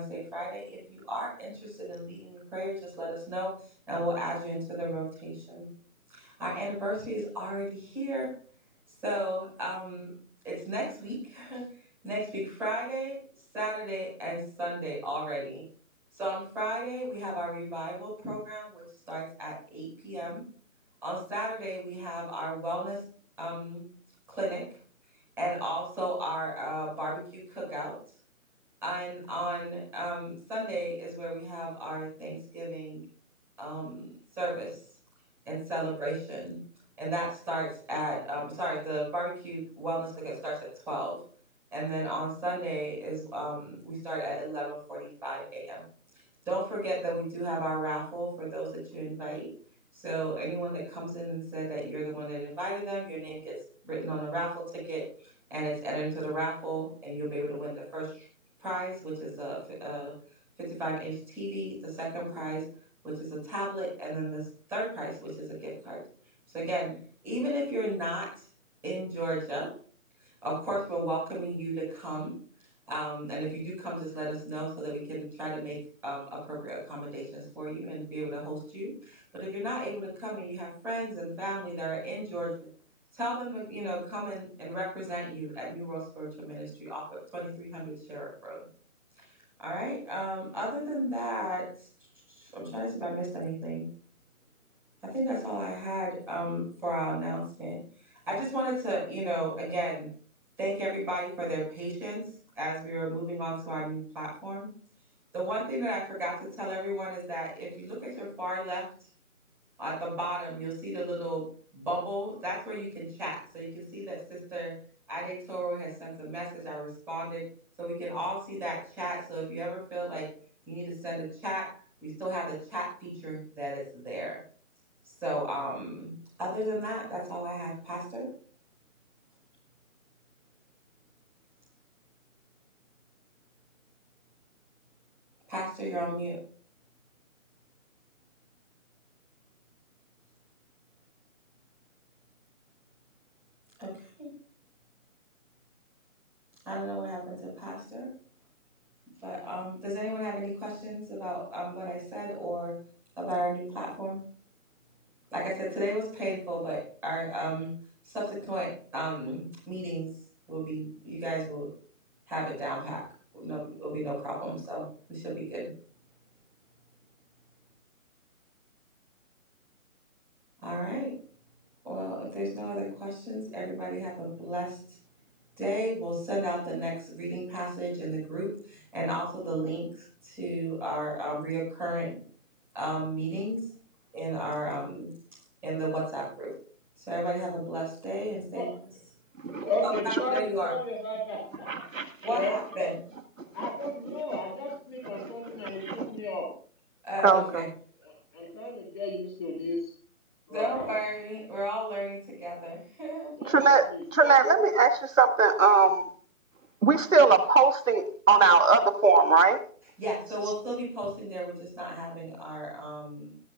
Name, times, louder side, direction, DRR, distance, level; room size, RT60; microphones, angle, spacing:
voice 1, 0.0-5.7 6.1-8.3 9.0-10.1 10.4-11.6 12.0-13.2 13.5-15.7 16.1-20.4 21.0-23.0 23.4-23.9 24.3-24.8 25.4-28.0 28.8-33.0 33.6-34.8 35.4-36.6 37.0-41.2 41.7-45.8 46.1-49.5 49.9-53.5 53.8-58.2 58.6-60.1 60.6-62.6 63.0-66.0 66.5-67.0 67.2-68.5 68.8-69.7 70.2-72.3 72.6-82.7 83.1-88.6 89.2-89.3 89.6-91.9 92.3-93.9 95.0-100.1 100.6-104.7 105.3-109.1 109.8-111.5 111.7-114.8 115.1-117.4 117.8-120.3 120.7-124.4 125.2-126.1 126.4-128.3 135.5-136.4 143.8-144.3 146.6-148.1 149.2-152.7 153.2-154.2 155.3-157.7 158.0-160.1 160.5-161.7 162.3-163.1 163.3-165.7 170.6-171.1 171.8-175.0 175.6-182.2 182.7-183.7 184.1-185.1 185.6-186.5 187.0-189.0 189.8-190.9 192.2-193.0 197.0-197.7 200.5-203.6 209.8-213.4, right 1 dB, 5° right, -7 dB, 5.8 m, -34 dB
voice 2, 189.6-191.7 192.3-192.9 193.5-196.5 197.4-197.6 198.0-199.9 200.5-200.9 203.3-204.3, left 1 dB, 20° left, -3 dB, 2.5 m, -34 dB
voice 3, 191.7-192.1 193.6-194.4 195.1-195.3 195.8-196.1 197.2-197.6 203.4-206.1 206.8-209.6, right 4 dB, 65° right, 8 dB, 2.1 m, -21 dB
21.0 x 11.5 x 2.5 m, 0.43 s
hypercardioid pair, 170°, 42 cm